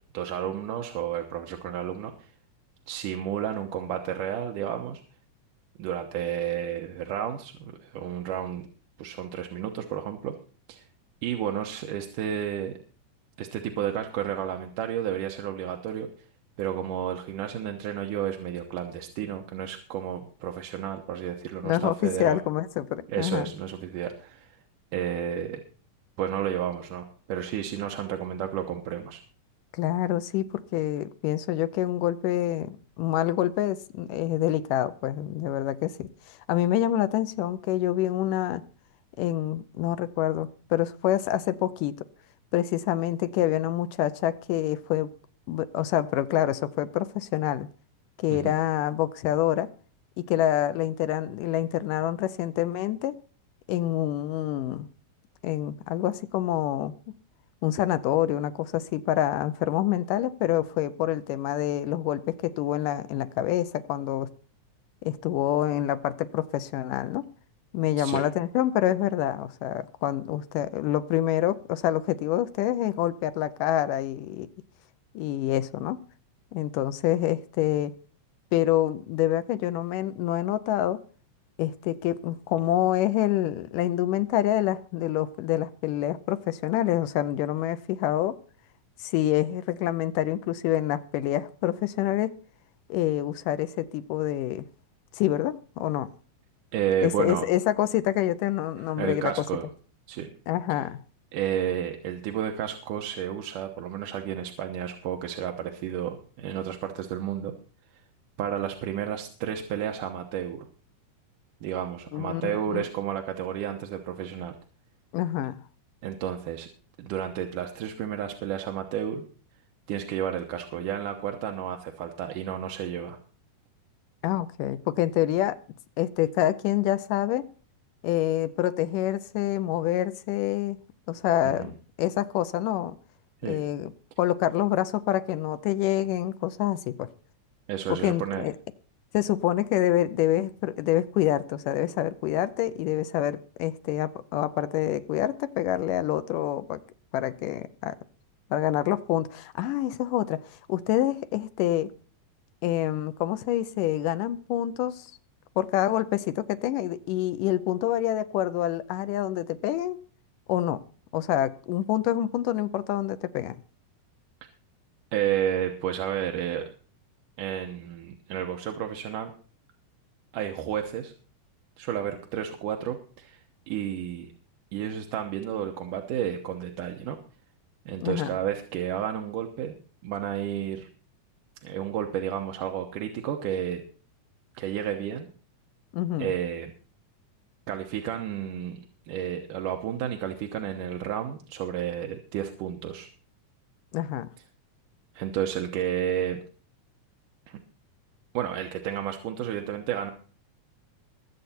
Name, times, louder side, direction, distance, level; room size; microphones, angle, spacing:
voice 1, 0.1-2.3 2.9-5.0 5.8-8.7 9.0-10.3 10.7-10.8 11.2-12.7 13.4-16.1 16.6-22.4 23.1-24.6 24.9-25.6 26.2-29.2 48.3-48.5 68.0-68.2 96.7-97.5 99.0-99.7 100.1-100.3 101.3-107.5 108.4-110.7 111.6-114.5 116.0-116.7 117.0-119.3 119.9-123.2 131.6-131.7 133.4-133.6 137.7-138.5 165.1-166.6 167.4-169.3 170.3-171.1 171.8-174.3 174.7-177.2 177.9-179.8 180.0-180.9 181.6-183.8 184.5-185.3 186.2-186.7 187.7-193.1 195.1-196.4 197.5-197.6 198.3-200.1, right 10 dB, 90° right, 2.6 m, -31 dB
voice 2, 21.6-23.5 29.7-38.6 39.2-42.0 42.5-45.1 45.5-47.7 48.2-49.7 50.2-53.1 53.7-54.9 55.4-56.9 57.6-64.3 65.0-67.3 67.7-74.5 75.2-76.0 76.5-77.9 78.5-81.0 81.6-88.4 89.0-92.3 92.9-94.7 95.1-96.1 97.0-99.3 100.5-101.0 112.1-112.8 115.1-115.6 124.2-125.6 126.0-127.5 128.0-130.8 131.1-133.0 133.5-133.9 134.2-137.1 137.9-138.5 139.1-146.8 147.1-147.9 148.5-151.9 152.6-155.1 155.6-160.0 160.5-160.8 161.1-163.6 178.0-178.3 185.9-186.3 193.9-194.3, left 13 dB, 85° left, 2.4 m, -27 dB
22.0 x 8.1 x 4.3 m
omnidirectional pair, 3.7 m